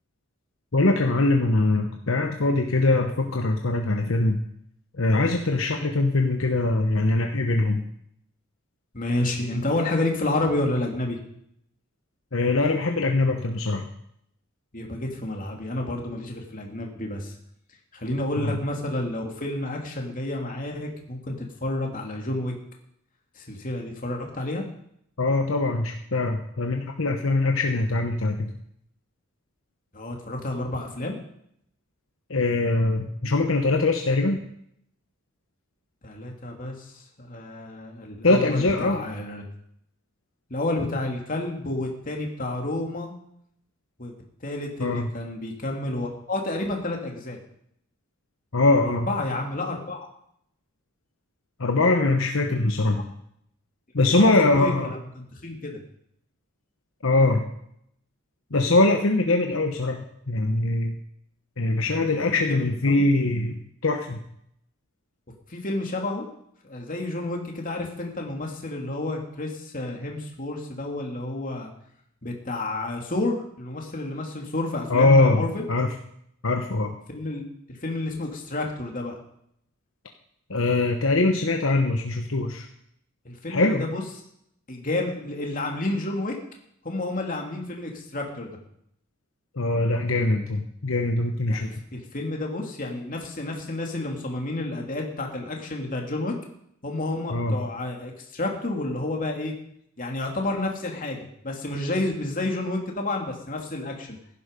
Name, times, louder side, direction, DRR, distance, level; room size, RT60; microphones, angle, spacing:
voice 1, 0.7-4.4 5.0-7.8 12.3-13.9 18.4-18.5 25.2-28.5 32.3-34.4 38.2-39.0 44.8-45.1 48.5-49.1 51.6-53.0 53.9-54.9 57.0-57.4 58.5-61.0 61.6-64.2 74.9-75.9 76.4-77.0 80.5-82.7 83.5-83.8 89.5-91.7 97.3-97.6, left 2 dB, 65° left, 3 dB, 1.1 m, -22 dB
voice 2, 8.9-11.2 14.7-17.3 17.9-22.5 23.4-24.7 29.9-31.1 36.0-39.4 40.5-43.1 44.0-44.1 44.4-47.4 48.8-50.0 54.2-55.8 62.3-63.0 65.5-66.3 66.6-71.7 72.2-75.6 77.1-77.4 77.7-79.2 83.2-84.0 84.7-86.4 86.8-88.5 91.5-96.3 96.8-99.5 100.0-104.2, left 2 dB, 40° left, 1 dB, 2.7 m, -30 dB
15.5 x 11.0 x 5.3 m, 0.72 s
head